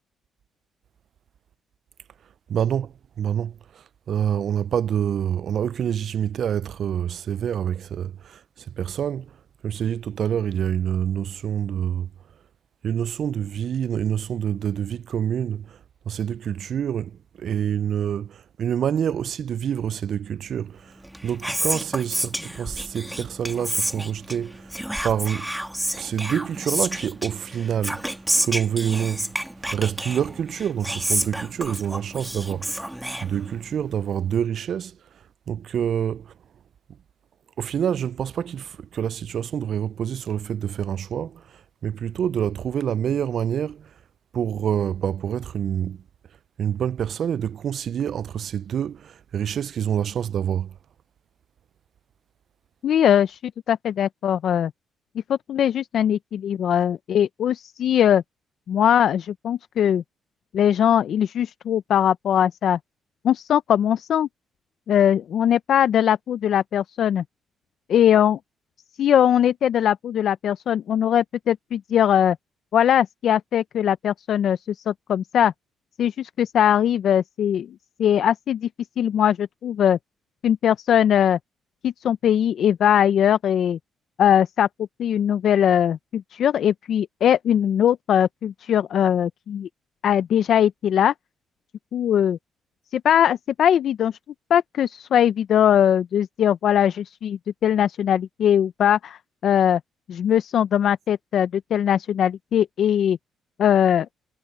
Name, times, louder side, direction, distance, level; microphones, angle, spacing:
voice 1, 2.5-2.9 3.2-3.5 4.1-8.4 8.8-9.3 9.6-12.1 12.8-15.7 16.1-17.1 17.4-20.8 21.2-24.6 25.0-25.5 26.0-28.0 28.4-29.3 29.7-32.7 33.2-34.9 35.5-36.3 37.6-41.4 41.8-43.9 44.3-46.0 46.6-50.7, right 9 dB, 60° right, 0.3 m, -26 dB
Whispering, 21.0-33.8, right 1 dB, 5° right, 1.7 m, -30 dB
voice 2, 52.8-53.4 53.7-54.7 55.3-58.2 58.7-60.0 60.5-62.8 63.2-64.3 64.9-67.2 67.9-68.4 69.0-72.4 72.7-75.5 76.0-77.7 78.0-78.7 79.0-80.0 80.4-81.4 81.8-83.8 84.2-84.7 85.0-89.7 90.0-91.1 91.9-92.4 92.9-94.2 94.5-99.8 100.1-103.2 103.6-104.1, left 9 dB, 65° left, 0.5 m, -20 dB
cardioid pair, 90°, 0 cm